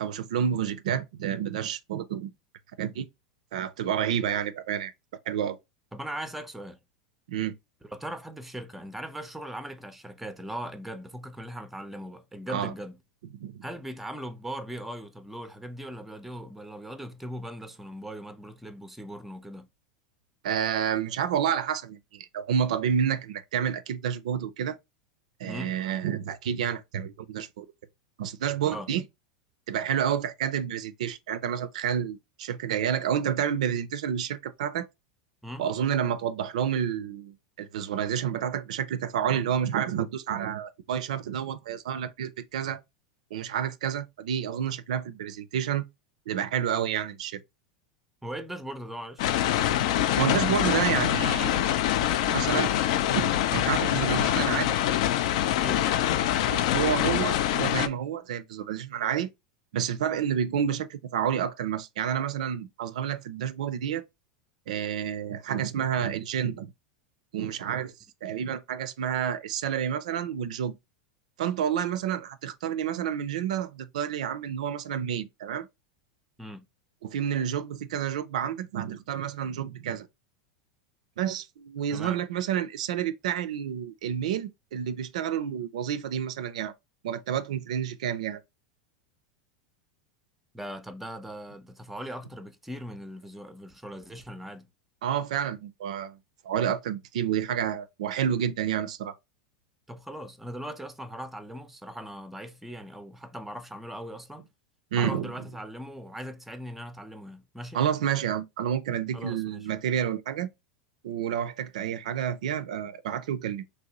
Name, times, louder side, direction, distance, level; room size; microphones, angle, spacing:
voice 1, 0.0-2.3 2.8-3.1 3.5-4.9 5.3-5.6 7.3-7.5 12.5-12.7 13.4-13.6 20.4-24.8 25.4-27.7 28.2-29.0 29.7-34.9 35.6-42.8 43.3-45.9 46.3-47.4 50.2-51.8 52.3-54.8 56.5-59.3 59.7-64.0 64.7-66.7 67.3-67.9 68.2-70.7 71.4-75.7 77.0-80.1 81.2-86.7 87.0-88.4 95.0-96.2 96.4-99.1 104.9-105.3 107.7-110.5 111.0-113.6, right 9 dB, 70° right, 0.4 m, -29 dB
voice 2, 5.9-6.8 7.8-13.0 13.6-19.7 25.5-25.8 28.7-28.9 35.4-35.7 48.2-49.2 55.5-56.0 76.4-76.7 81.9-82.2 90.5-94.7 99.9-104.5 105.0-107.8 109.1-109.7, equal, 5° right, 0.5 m, -39 dB
sound 1, 49.2-57.9, left 12 dB, 65° left, 0.3 m, -25 dB
3.2 x 2.7 x 2.9 m
hypercardioid pair, 95°, 4 cm